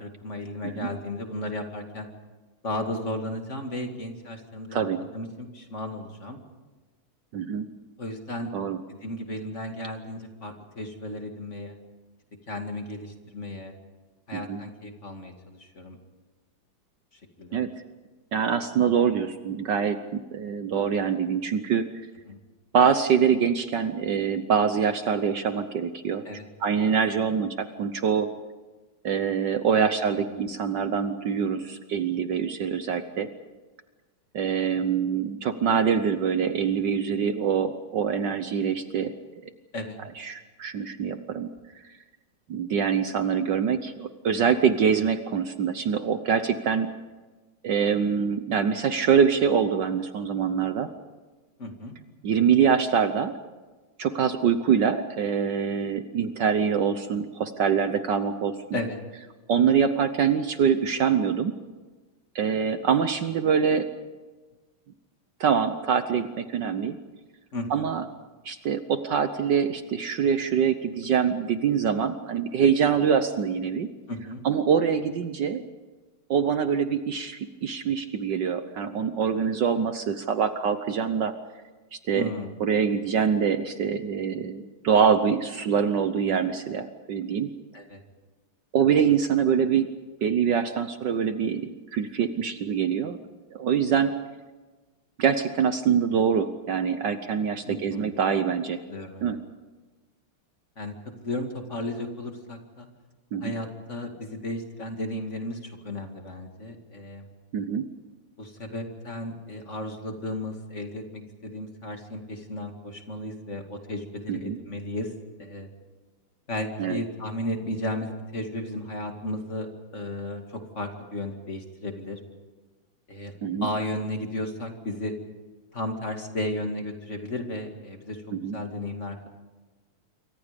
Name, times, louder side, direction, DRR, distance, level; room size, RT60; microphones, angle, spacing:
voice 1, 0.0-2.1 2.6-6.4 8.0-8.5 8.9-11.8 12.5-13.7 14.3-16.0 17.1-17.6 22.3-22.4 26.2-26.5 30.3-30.4 39.7-40.0 51.6-51.9 58.7-59.0 67.5-67.9 74.1-74.4 82.1-82.5 87.7-88.0 97.7-98.0 98.8-99.4 100.8-100.9 101.2-102.9 103.4-107.3 108.4-115.1 115.4-115.7 116.5-122.2 123.1-123.3 123.6-125.1 125.7-128.2 128.5-129.3, left 1 dB, 35° left, 4 dB, 2.4 m, -34 dB
voice 2, 7.3-7.7 8.5-8.8 14.3-14.6 17.5-17.7 18.3-21.8 22.7-26.2 26.6-28.3 29.0-33.3 34.3-39.1 40.2-41.5 42.5-46.9 47.6-50.9 52.2-53.3 54.0-58.5 59.5-61.5 62.3-63.9 65.4-67.0 67.7-68.0 68.4-73.9 74.4-75.6 76.3-81.3 81.9-82.3 82.6-87.5 88.7-89.9 90.2-93.2 93.5-94.1 95.2-98.8 99.2-99.4 103.3-103.5 107.5-107.9 114.3-114.6 116.8-117.0 123.4-123.7 128.3-128.6, right 7 dB, 60° right, 10 dB, 1.4 m, -24 dB
27.0 x 24.5 x 5.2 m, 1.3 s
omnidirectional pair, 2.4 m